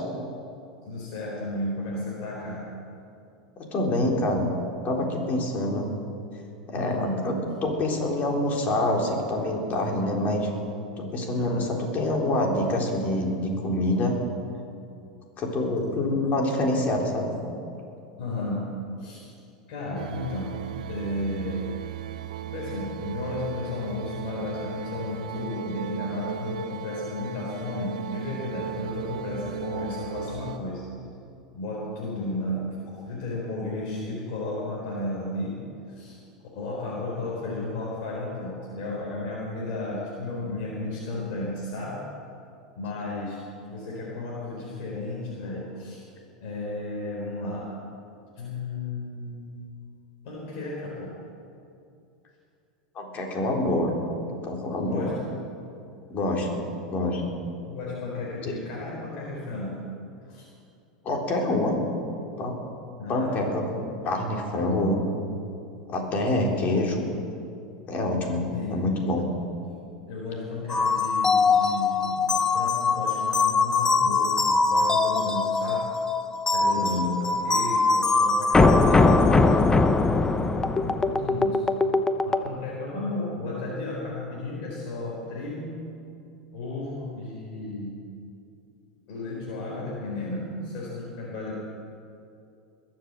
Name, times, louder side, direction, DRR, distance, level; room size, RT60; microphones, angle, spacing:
voice 1, 0.8-2.7 6.7-7.3 11.4-11.7 18.2-18.7 19.0-19.2 19.7-20.6 20.9-21.7 22.5-30.8 31.5-36.2 36.5-42.1 42.8-43.4 43.7-46.0 46.4-47.7 48.4-49.7 50.2-51.2 54.8-55.3 57.6-59.8 60.3-60.4 63.0-63.6 68.5-68.8 70.1-75.8 76.5-79.5 80.4-81.6 82.2-85.8 86.5-88.0 89.1-91.5, left 2 dB, 60° left, -4 dB, 4.0 m, -33 dB
voice 2, 3.6-4.5 4.8-5.9 6.7-7.3 7.6-10.5 11.0-14.1 15.4-17.3 53.0-53.9 54.3-55.1 56.1-56.6 56.9-57.2 58.4-58.5 61.0-61.8 62.4-62.5 63.1-65.0 65.9-67.1 67.9-68.4 68.7-69.2 76.7-77.1, left 1 dB, 40° left, 0 dB, 3.8 m, -26 dB
sound 1, 20.0-30.6, right 8 dB, 75° right, 0.7 m, -36 dB
sound 2, 70.7-82.5, left 3 dB, 15° left, 0.8 m, -22 dB
21.5 x 7.5 x 7.6 m, 2.6 s
hypercardioid pair, 90°, 4 cm